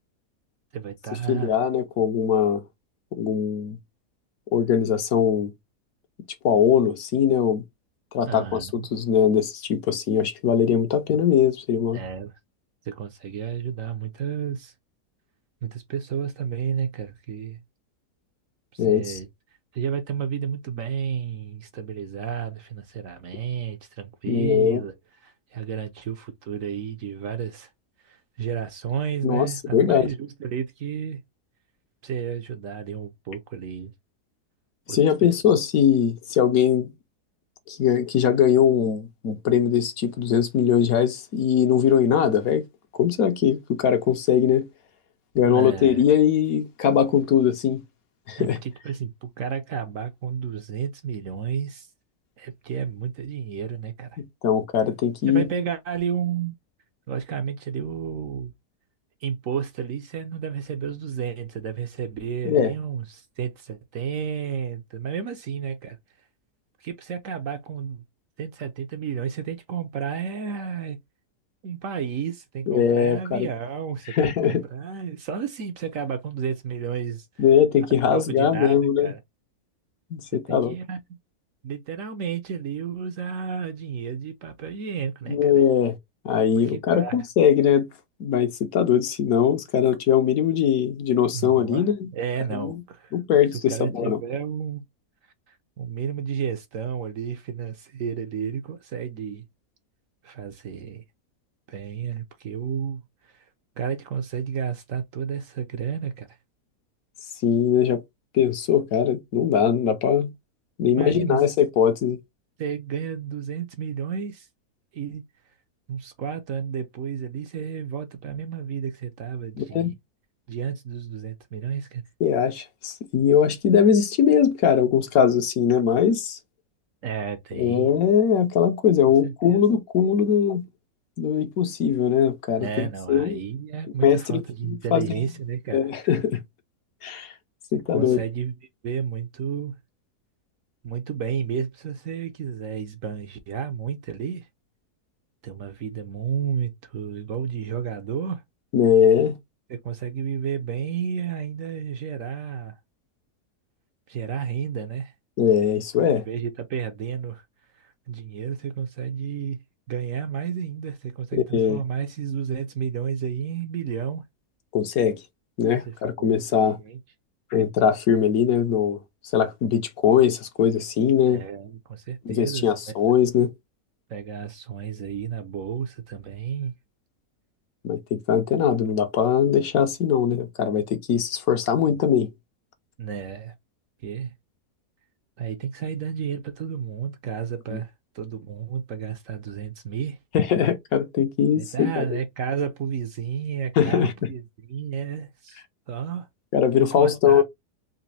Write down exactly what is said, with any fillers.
Você vai se estar. filiar, né, com alguma, algum organização tipo a ONU, assim, né, ou tratar com Aham. assuntos, né, desse tipo, assim, eu acho que valeria muito a pena mesmo, seria uma... É, você consegue ajudar muitas, muitas pessoas também, né, cara? Que É, esse- você, você já vai ter uma vida muito bem estabilizada financeiramente, é, tranquila. Já garantiu o futuro aí de várias gerações, né? nossa, Nada mais verdade. justo ali do que você ajudar ali um pouco ali Você outras já pensou pessoas. se, se alguém que, que já ganhou um, um prêmio desse tipo, duzentos milhões de reais, e não virou em nada, velho? Como será que, que o cara consegue, né? Ganhar uma É, loteria e acabar com tudo, assim? é porque, tipo assim, pro cara acabar com duzentos milhões, é porque é muito dinheiro, né, cara? Então o cara tem Você vai que. pegar ali um, logicamente, ali o imposto ali, você não deve receber os duzentos, você deve receber ali É, uns cento e setenta, mas mesmo assim, né, cara? Porque pra você acabar com cento e setenta milhões, você tem que comprar é, um país, você tem que comprar é, é, o cara avião, você tem que comprar. Só assim pra você acabar com duzentos milhões né, tem que a troco de rasgar nada, mesmo, né? cara. Você Você tá tem que louco. é, literalmente ali usar dinheiro de papel higiênico, né, cara? É, aí o Porque cara pra. consegue, né? Mas você tá doido, se não, os caras não tiver o mínimo de, de noção ali, né? Não, O é, cara não. não, não perde Se o dessa cara bola, não. tiver um, um mínimo de gestão ali, financeira ali, ele consegue fazer bem, né? Porque o cara que consegue gastar toda essa grana, cara. Sim, né? Já pensou, cara? Não dá, não dá pra nem Imagina, imaginar essa hipótese. você ganha duzentos milhões e uns quatro anos depois ali, você volta para a mesma vida que você tava Né? de, de antes dos duzentos milhões, cara. Você acha? E eu acho que deve existir mesmo, cara, alguns casos assim, né? Mas É, tem, é aquela coisa, é com o cúmulo certeza. do cúmulo do, do impossível, né? O cara tem É, que não, ser um aí é muita mestre falta de em fazer. inteligência, né, cara? É, você tá doido. Consegue viver muito, muito bem, mesmo se você quiser esbanjar muito ali, ter uma vida muito igual de jogador, Né? você consegue viver bem e ainda gerar, gerar renda, né? É, isso Em é. vez de estar perdendo dinheiro, você consegue ganhar mais ainda. Você consegue É, transformar esses duzentos milhões aí em bilhão, consegue, se né? O você cara for muito começar inteligente. a entrar firme ali, né? No, sei lá, Bitcoin, essas coisas assim, né? É, com certeza. Investir em Você pega, ações, né? pega ações aí na bolsa também. Mas tem que estar antenado, não dá pra deixar assim não, né? O cara vai ter que se esforçar muito também. Né? Porque aí tem que sair dando dinheiro pra todo mundo, casa pra todo mundo, pra gastar duzentos mil. O cara tem que Aí tá, ser. é casa pro vizinho, é carro pro vizinho, é só, Cara vira o só Faustão. botar.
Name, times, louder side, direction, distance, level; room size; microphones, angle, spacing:
voice 1, 0.7-1.5 8.3-8.9 11.9-12.3 12.8-14.7 15.6-17.6 18.7-19.3 19.7-24.9 25.2-27.7 28.0-31.2 32.0-33.9 34.9-35.3 45.5-46.0 48.4-51.9 52.4-54.2 55.3-56.6 57.1-58.5 59.2-66.0 66.8-68.0 68.4-71.0 71.6-77.4 78.1-79.2 80.5-81.2 81.6-85.5 86.7-87.2 91.3-91.8 92.1-93.1 93.5-94.8 95.5-99.5 100.2-101.0 101.7-103.0 103.3-103.4 103.8-106.4 110.9-111.4 112.6-114.5 114.9-115.2 115.9-119.9 120.5-122.0 127.0-127.9 129.2-129.6 132.6-135.8 137.9-138.5 138.8-139.7 140.8-144.5 145.4-148.4 149.7-152.8 154.1-155.1 156.1-157.4 157.8-159.6 159.9-164.2 165.9-167.0 171.3-172.9 174.1-176.7 183.0-183.5 184.0-184.3 185.4-190.2 191.6-194.4 194.7-195.6 195.9-196.3 196.8-197.4, right 8 dB, 65° right, 0.9 m, -31 dB
voice 2, 1.3-2.6 3.1-3.8 4.5-5.5 6.4-7.6 8.1-12.0 18.8-19.2 24.3-24.8 29.2-29.5 29.7-30.0 34.9-36.9 37.7-42.7 43.0-44.6 45.3-47.8 48.3-48.6 54.2-55.5 62.4-62.7 72.7-73.5 74.1-74.6 77.4-79.1 80.1-80.7 85.3-85.9 86.2-87.9 88.2-92.1 92.5-92.8 93.1-94.2 107.4-108.0 108.3-110.3 110.8-112.2 119.6-119.9 122.2-126.4 127.6-130.6 131.2-133.4 134.0-134.4 134.7-135.1 135.7-136.4 137.0-137.3 137.7-138.2 148.7-149.4 155.4-156.2 161.3-161.8 164.7-165.2 165.6-166.8 167.5-169.0 169.2-171.4 172.2-173.5 177.8-182.3 187.7-187.8 190.3-192.2 193.8-194.3 196.5-197.4, left 8 dB, 70° left, 1.1 m, -21 dB
4.0 x 2.5 x 2.7 m
omnidirectional pair, 1.7 m